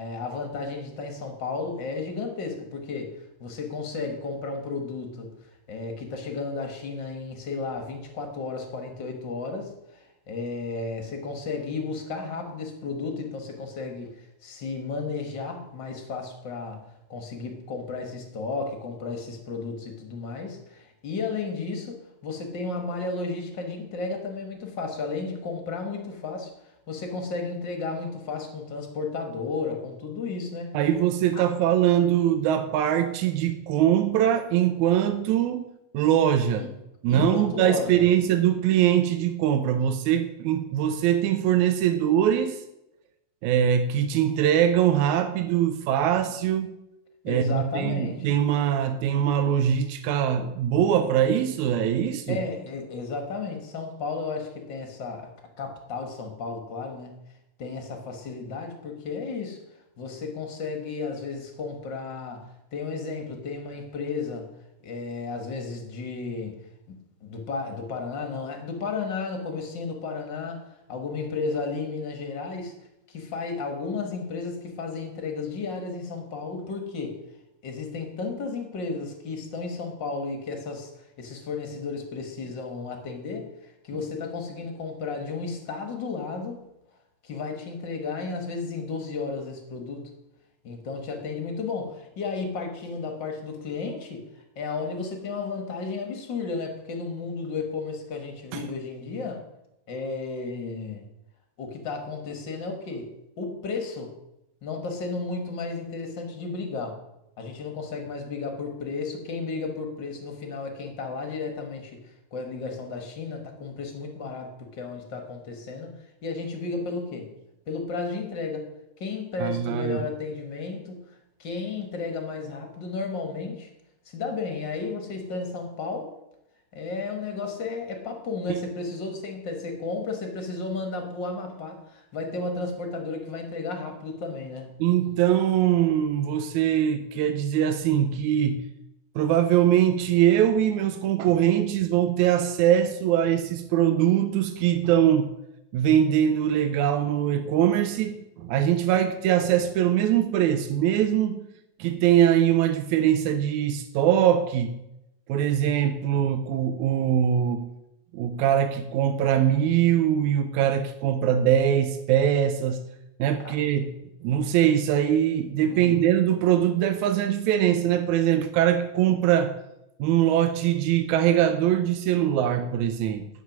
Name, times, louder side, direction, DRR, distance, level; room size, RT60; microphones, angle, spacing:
voice 1, 0.0-5.3 5.7-26.5 26.9-30.8 31.3-31.5 36.6-36.7 37.1-38.0 47.3-48.3 52.3-57.2 57.6-59.6 60.0-64.5 64.8-66.6 66.9-72.7 73.1-77.2 77.6-86.6 87.2-90.0 90.6-99.4 99.9-101.0 101.6-104.1 104.6-107.0 107.4-112.0 112.3-115.9 116.2-117.3 117.7-118.7 119.0-123.7 124.0-126.1 126.7-134.8 163.4-163.5 165.7-166.0, left 4 dB, 50° left, 4 dB, 1.6 m, -33 dB
voice 2, 30.7-35.7 35.9-36.7 37.0-42.6 43.4-46.7 47.3-52.4 98.5-98.6 119.4-120.0 128.5-128.6 134.8-138.7 139.2-145.3 145.7-151.4 151.8-154.8 155.3-157.7 158.1-162.8 163.2-163.9 164.2-169.6 170.0-173.3, right 10 dB, 80° right, 8 dB, 2.0 m, -22 dB
9.9 x 5.6 x 6.0 m, 0.86 s
omnidirectional pair, 3.4 m